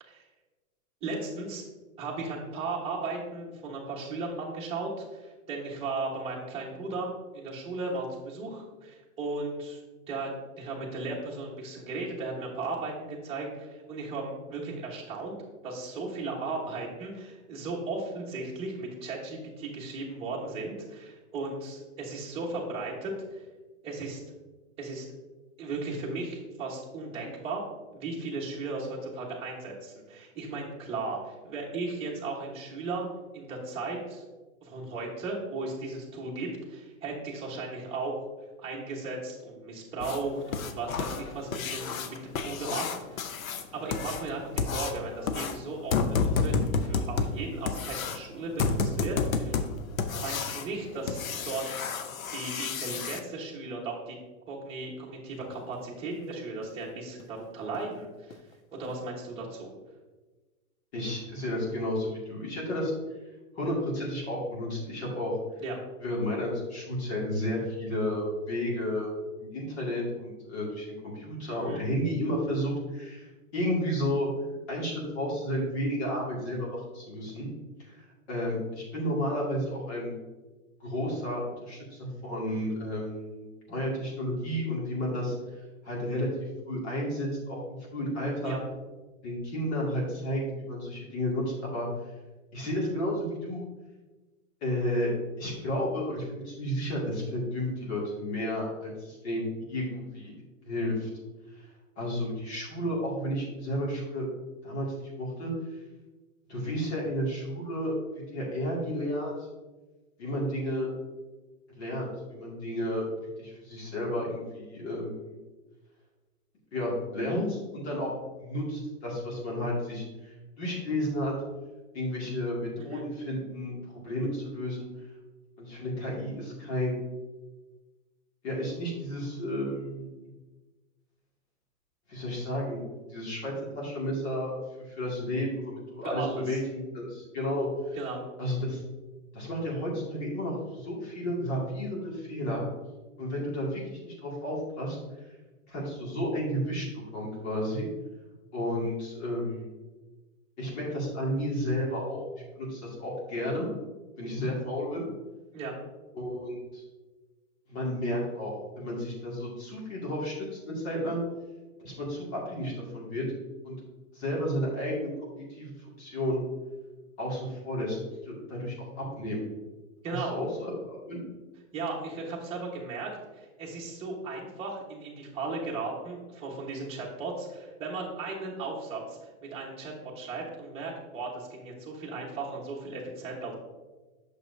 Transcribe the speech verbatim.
Letztens habe ich ein paar Arbeiten von ein paar Schülern angeschaut, denn ich war bei meinem kleinen Bruder in der Schule mal zu Besuch und der, ich habe mit der Lehrperson ein bisschen geredet, der hat mir ein paar Arbeiten gezeigt und ich war wirklich erstaunt, dass so viele Arbeiten so offensichtlich mit ChatGPT geschrieben worden sind und es ist so verbreitet, es ist, es ist wirklich für mich fast undenkbar, wie viele Schüler das heutzutage einsetzen. Ich meine, klar, wäre ich jetzt auch ein Schüler in der Zeit von heute, wo es dieses Tool gibt, hätte ich es wahrscheinlich auch eingesetzt und missbraucht und was weiß ich, was mit dem, mit dem Tool gemacht. Aber ich mache mir einfach die Sorge, wenn das Tool so oft benutzt wird und für auch jeden Aspekt der Schule benutzt wird, meinst du nicht, dass dort die, die Intelligenz der Schüler und auch die kogni kognitive Kapazitäten der Schüler, dass die ein bisschen darunter leiden? Oder was meinst du dazu? Ich sehe das genauso wie du. Ich hätte das hundertprozentig auch benutzt. Ich habe auch Ja, während meiner Schulzeit sehr viele Wege im Internet und äh, durch den Computer und mhm. per Handy immer versucht, irgendwie so einen Schritt voraus zu sein, weniger Arbeit selber machen zu müssen. Ähm, ich bin normalerweise auch ein großer Unterstützer von ähm, neuer Technologie und wie man das halt relativ früh einsetzt, auch im frühen Alter ja, den Kindern halt zeigt, wie man solche Dinge nutzt. Aber ich sehe das genauso wie du. Äh, ich glaube, oder ich bin mir ziemlich sicher, es verdümmt die Leute mehr, als es denen irgendwie hilft. Also die Schule, auch wenn ich selber Schule damals nicht mochte, du wirst ja in der Schule, wird ja eher gelehrt, wie man Dinge lernt, wie man Dinge wirklich für sich selber irgendwie ähm, ja, lernt und dann auch nutzt, das, was man halt sich durchgelesen hat, irgendwelche mhm. Methoden finden, Probleme zu lösen. Und ich finde, K I ist kein, ja, ist nicht dieses, ähm, wie soll ich sagen, dieses Schweizer Taschenmesser für, für das Leben, womit du Für alles alles. bewältigen kannst. Genau. Genau. Also das, das macht ja heutzutage immer noch so viele gravierende Fehler. Und wenn du da wirklich nicht drauf aufpasst, kannst du so ein Gewicht bekommen quasi. Und ähm, ich merke das an mir selber auch. Ich benutze das auch gerne, wenn ich sehr faul bin. Ja, Und man merkt auch, wenn man sich da so zu viel drauf stützt eine Zeit lang, dass man zu abhängig davon wird und selber seine eigenen kognitiven Funktionen außen vor lässt und die dadurch auch abnehmen. Hast du genau. auch so Erfahrungen? Ja, ich, ich habe selber gemerkt, es ist so einfach in, in die Falle geraten von, von diesen Chatbots, wenn man einen Aufsatz mit einem Chatbot schreibt und merkt, boah, das ging jetzt so viel einfacher und so viel effizienter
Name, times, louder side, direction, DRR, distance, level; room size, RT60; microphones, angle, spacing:
voice 1, 1.0-1.6 2.0-9.8 10.1-10.3 10.6-15.3 15.6-23.4 23.8-24.2 24.8-25.1 25.6-27.6 27.9-33.1 33.3-34.2 34.6-38.2 38.6-43.4 43.7-49.6 50.1-52.0 52.3-54.2 54.5-58.4 58.8-59.7 65.6-65.8 71.5-71.8 88.4-88.6 122.8-123.0 136.0-136.6 138.0-138.2 155.5-155.7 170.0-170.4 171.7-183.5, right 3 dB, 15° right, -5 dB, 1.2 m, -36 dB
sound 1, 40.0-53.2 55.5-55.6 56.1-56.2 56.6-56.7 57.2-57.3 57.7-57.9 58.3-58.4 58.8-58.9, left 5 dB, 75° left, 0.8 m, -31 dB
voice 2, 60.9-62.9 63.6-65.3 66.0-69.1 69.4-74.3 74.7-77.5 77.9-80.1 80.8-85.3 85.8-86.3 86.7-87.6 87.9-88.5 89.2-90.4 90.7-91.9 92.5-93.7 94.6-95.1 95.4-100.3 100.7-101.1 102.0-104.3 104.6-105.5 106.5-108.0 108.3-109.3 110.2-110.9 111.7-113.1 113.4-115.4 116.7-118.1 118.4-121.3 121.9-124.8 125.6-127.0 128.4-130.3 132.1-132.8 133.1-138.0 138.4-138.8 139.3-142.6 143.2-145.0 145.7-146.9 147.1-147.9 148.5-149.7 150.6-152.2 152.6-153.7 154.2-155.1 156.1-156.8 157.7-161.2 161.8-163.2 163.6-163.8 164.1-165.7 166.0-166.4 167.2-168.0 168.2-169.4 170.1-171.2, equal, 50° left, -4 dB, 2.3 m, -32 dB
8.7 x 6.4 x 2.7 m, 1.2 s
hypercardioid pair, 155°, 42 cm